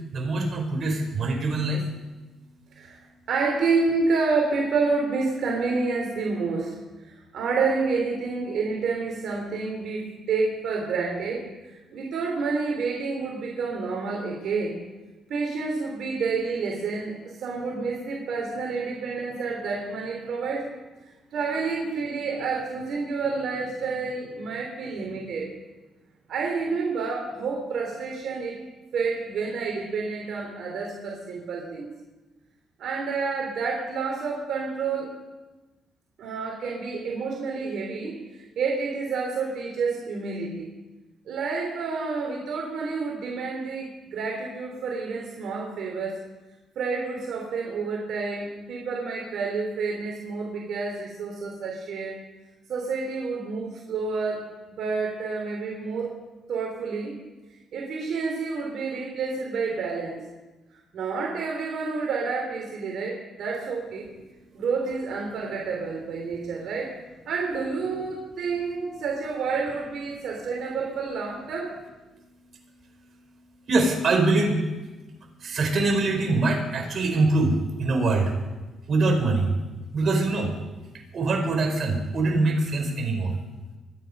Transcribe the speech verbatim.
the most of today's money-driven life? I think uh, people would miss convenience the most. Ordering anything anytime is something we take for granted. Without money, waiting would become normal again. Patience would be daily lesson. Some would miss the personal independence that money provides. Traveling freely or choosing your lifestyle might be limited. I remember how frustration it felt when I depended on others for simple things. And uh, that loss of control uh, can be emotionally heavy, yet it is also teaches humility. Life uh, without money would demand the gratitude for even small favors. Pride would soften over time. People might value fairness more because resources are shared. Society would move slower, but uh, maybe more thoughtfully. Efficiency would be replaced by balance. Not everyone would adapt easily, right? That's okay. Growth is unforgettable by nature, right? And do you think such a world would be sustainable for long term? Yes, I believe sustainability might actually improve in a world without money because you know overproduction wouldn't make sense anymore.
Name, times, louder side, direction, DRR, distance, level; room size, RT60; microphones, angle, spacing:
voice 1, 0.1-1.8 73.7-74.6 75.4-78.3 78.9-79.6 79.9-80.6 81.1-83.3, right 2 dB, 50° right, 2 dB, 4.6 m, -23 dB
voice 2, 3.3-6.8 7.0-14.8 15.3-20.7 21.3-25.5 26.3-28.6 28.9-31.9 32.8-35.1 36.2-40.7 41.3-46.2 46.8-52.2 52.7-56.2 56.5-57.2 57.7-60.2 60.9-64.1 64.5-67.0 67.3-71.8, right 4 dB, 70° right, 0 dB, 3.5 m, -29 dB
24.0 x 10.5 x 5.6 m, 1.2 s
cardioid pair, 90°, 0 cm